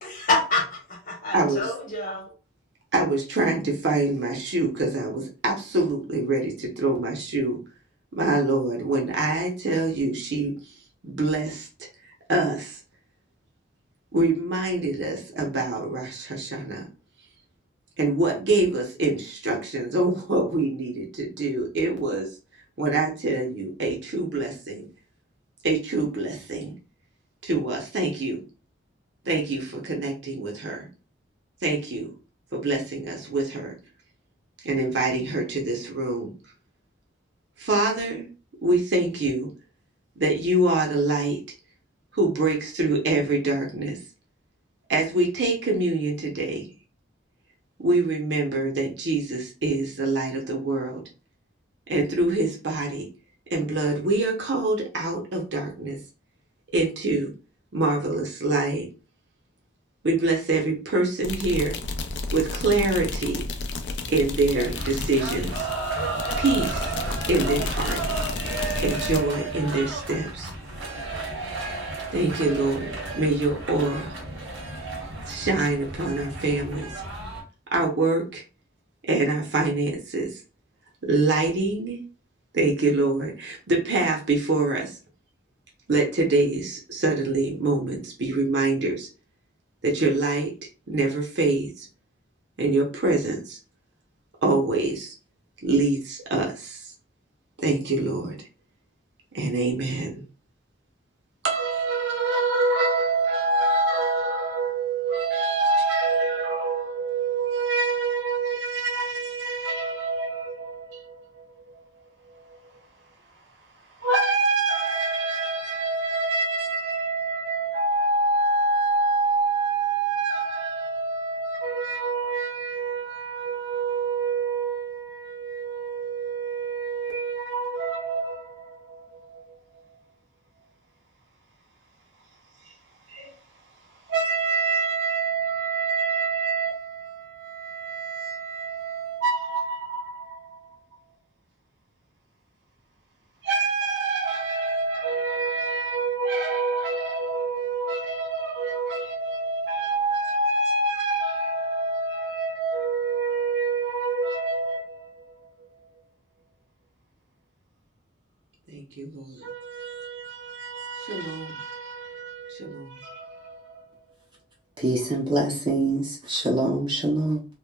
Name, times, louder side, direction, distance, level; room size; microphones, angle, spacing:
voice 1, 0.0-2.3, left 2 dB, 45° left, 0.8 m, -27 dB
voice 2, 1.3-1.8 2.9-7.6 8.2-10.8 11.0-11.7 12.3-12.8 14.1-16.9 18.0-22.3 22.8-24.9 25.6-26.7 27.4-28.4 29.2-30.9 31.6-32.1 32.5-33.7 34.6-36.3 37.6-38.3 38.6-39.5 40.2-41.4 42.1-44.0 44.9-46.7 47.8-51.0 51.9-53.1 53.5-56.0 56.7-57.3 57.7-58.9 60.0-61.7 62.3-63.4 64.1-65.7 66.4-66.9 67.3-68.0 68.8-70.5 72.1-74.2 75.2-76.9 77.7-78.4 79.1-80.4 81.0-82.0 82.5-85.0 85.9-89.1 89.8-90.5 90.9-91.9 92.6-93.6 94.4-95.1 95.6-96.9 97.6-98.3 99.3-100.2 101.4-112.6 114.0-129.8 133.1-133.3 134.1-140.8 143.4-155.9 158.7-163.8, right 3 dB, 65° right, 0.6 m, -26 dB
sound 1, 61.2-69.2, left 3 dB, 65° left, 0.4 m, -32 dB
sound 2, 64.5-77.4, right 3 dB, 90° right, 1.1 m, -33 dB
voice 3, 164.8-167.5, right 2 dB, 25° right, 0.4 m, -25 dB
2.9 x 2.1 x 2.2 m
head